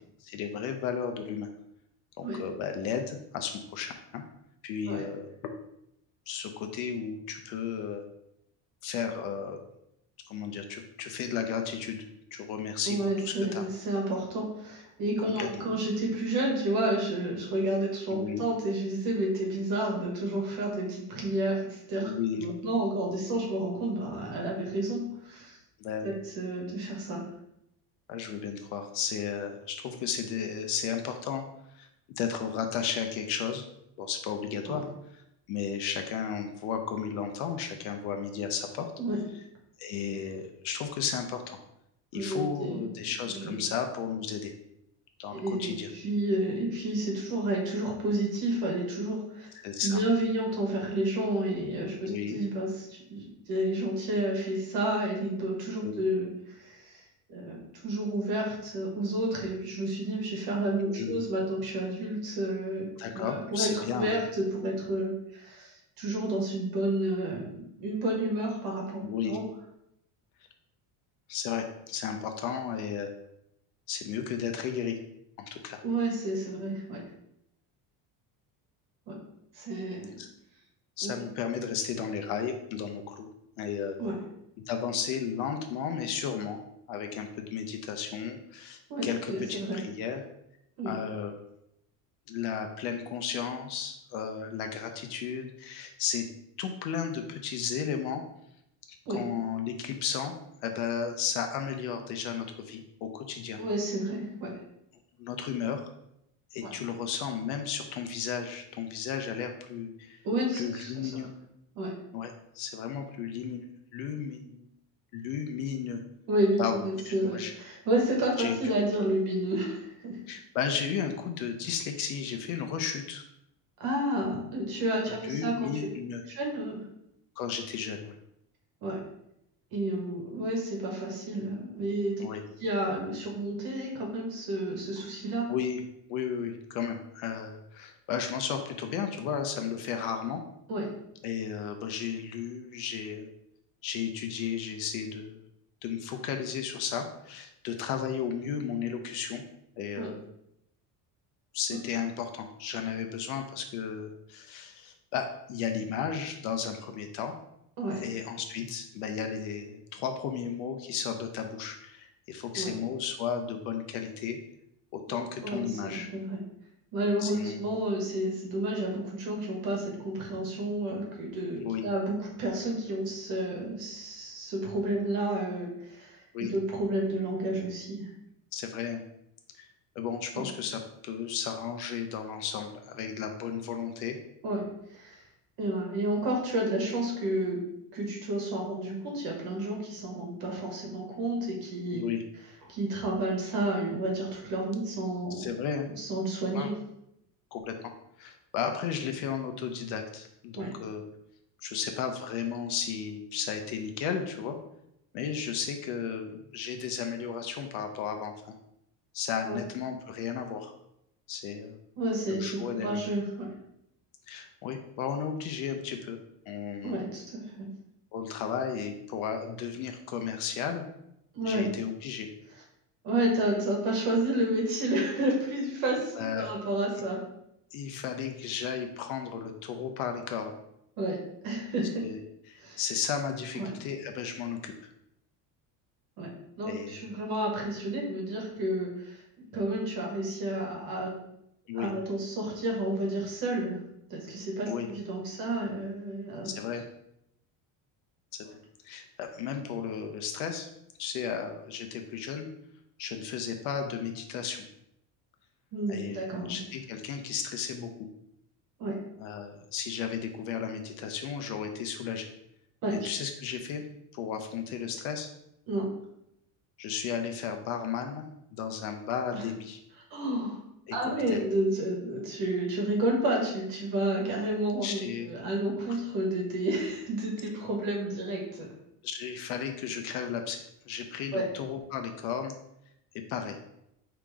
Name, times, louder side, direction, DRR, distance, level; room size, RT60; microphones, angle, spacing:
voice 1, 0.2-1.5 2.2-4.2 4.6-5.5 6.3-8.0 8.8-9.6 10.3-12.0 12.3-13.6 15.4-15.6 18.1-18.4 22.0-22.4 25.8-26.1 28.1-31.4 31.7-31.9 32.2-33.7 34.0-35.2 35.5-38.9 39.8-41.6 42.1-44.5 45.2-45.9 49.6-50.0 52.0-52.4 55.8-55.9 61.0-61.1 63.0-64.1 69.0-69.4 71.3-73.1 73.9-75.0 75.5-75.8 80.2-80.3 81.0-83.3 83.6-84.0 84.7-86.6 86.9-90.2 90.8-91.3 92.3-96.3 96.6-98.2 99.1-100.3 100.6-103.6 105.2-105.9 106.5-110.2 110.5-111.3 112.1-114.7 115.1-116.0 116.6-117.5 118.4-118.6 120.3-123.2 125.1-126.2 127.4-128.1 132.2-132.4 135.5-135.8 136.1-140.4 141.2-143.3 143.8-145.4 145.8-149.4 149.8-150.2 151.5-157.3 158.0-164.4 164.9-166.1 167.2-167.7 171.6-171.8 176.3-176.5 178.5-179.0 179.6-179.7 180.0-184.2 191.9-192.2 195.3-195.9 196.5-196.7 197.5-197.8 198.2-201.0 201.6-204.6 205.1-208.5 209.1-210.7 211.3-211.8 212.3-213.0 214.3-216.2 216.5-217.0 218.1-220.9 221.4-222.3 226.2-226.5 227.7-230.6 232.0-234.7 236.6-237.0 241.7-241.9 244.7-244.9 246.4-246.8 248.8-250.7 251.0-252.5 253.0-254.7 255.9-257.9 259.2-262.3 262.9-263.8 264.1-265.3 266.8-269.8 270.9-271.4 274.8-275.3 279.0-282.5 283.3-283.6, left 8 dB, 70° left, 5 dB, 0.6 m, -34 dB
voice 2, 12.9-25.6 26.0-27.2 34.6-34.8 39.0-39.2 42.1-42.9 43.3-43.5 45.3-49.5 49.8-57.0 57.3-62.9 63.1-69.5 75.8-77.0 79.1-79.2 79.5-80.2 81.0-81.1 84.0-84.2 88.9-89.8 90.8-90.9 99.1-99.2 103.6-104.6 106.6-106.7 110.2-111.2 111.7-111.9 116.3-120.2 123.8-125.7 126.4-126.8 128.8-129.0 129.7-132.2 132.6-135.5 140.7-140.9 150.0-150.1 157.8-158.0 162.5-162.7 165.1-165.2 165.4-166.4 166.9-178.1 180.3-180.4 184.4-185.2 185.6-187.6 187.9-192.0 192.7-195.5 195.8-196.7 200.5-200.8 209.5-209.6 212.0-213.5 216.8-217.7 221.3-221.7 223.0-227.2 231.0-232.1 232.6-232.8 233.5-233.7 236.2-241.1 241.8-243.8 244.1-246.5 255.7-256.6 258.8-259.0 262.8-263.1 265.7-265.9 269.3-269.4 270.1-270.6 270.9-278.7 281.3-281.5, right 1 dB, 55° right, 0 dB, 1.4 m, -31 dB
4.9 x 2.9 x 3.5 m, 0.79 s
cardioid pair, 175°, 43 cm